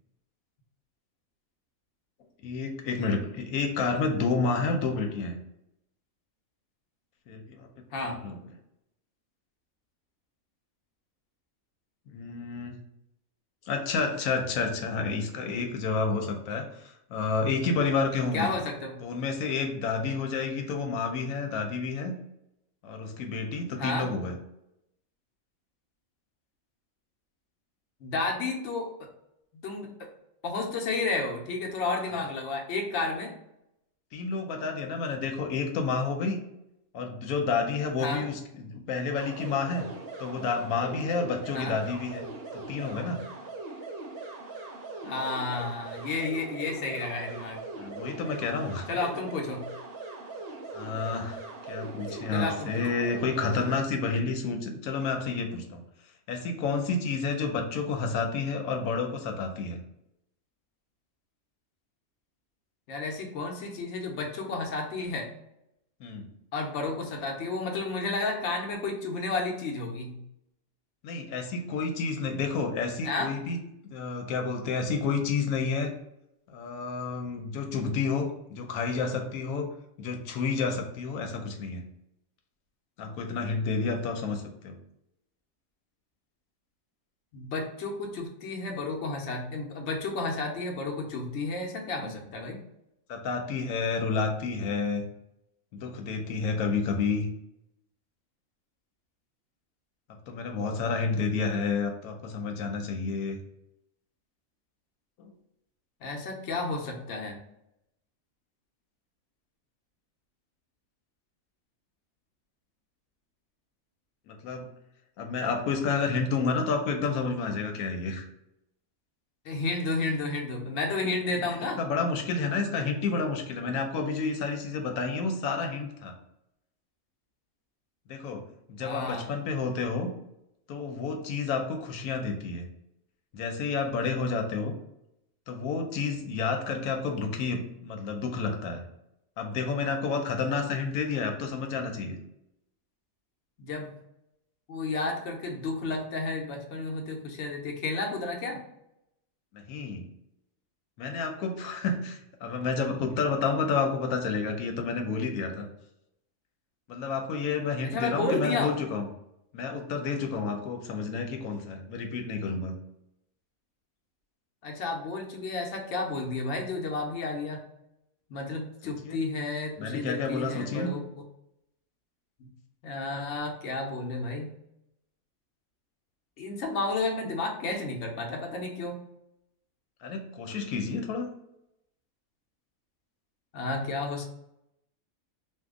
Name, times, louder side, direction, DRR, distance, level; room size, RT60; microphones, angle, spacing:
voice 1, 2.4-5.4 7.3-7.7 8.0-8.4 12.1-12.8 13.7-18.5 19.0-22.2 22.8-24.4 34.1-36.4 36.9-39.9 40.2-42.2 42.5-43.2 47.8-48.9 50.7-55.8 56.3-59.8 66.0-66.3 71.0-73.6 73.9-75.9 76.5-79.7 80.0-81.8 83.0-84.8 93.1-95.0 95.7-97.3 100.3-103.4 105.2-105.3 114.3-114.7 115.2-118.3 121.4-121.5 121.8-126.2 128.1-128.4 128.7-130.1 130.7-132.6 133.3-134.7 135.5-138.8 139.4-142.2 149.5-150.0 151.0-155.7 156.9-159.1 159.5-162.7 169.0-169.2 169.8-170.9 180.0-181.3, left 4 dB, 90° left, 4 dB, 1.0 m, -30 dB
voice 2, 7.9-8.2 18.3-19.0 23.8-24.1 28.0-28.9 29.5-29.9 30.4-33.3 38.0-38.2 41.5-41.8 45.0-47.6 48.9-49.7 52.1-52.8 62.9-65.3 66.5-70.2 73.0-73.3 87.3-92.6 106.0-107.4 119.4-121.8 128.8-129.3 143.6-143.9 144.7-148.6 157.8-158.7 164.6-167.6 168.3-171.0 172.4-172.5 172.8-174.5 176.4-179.0 183.5-184.2, left 3 dB, 60° left, 1 dB, 0.9 m, -32 dB
sound 1, 39.2-53.8, right 3 dB, 55° right, 0.7 m, -41 dB
2.7 x 2.4 x 3.5 m, 0.82 s
omnidirectional pair, 1.5 m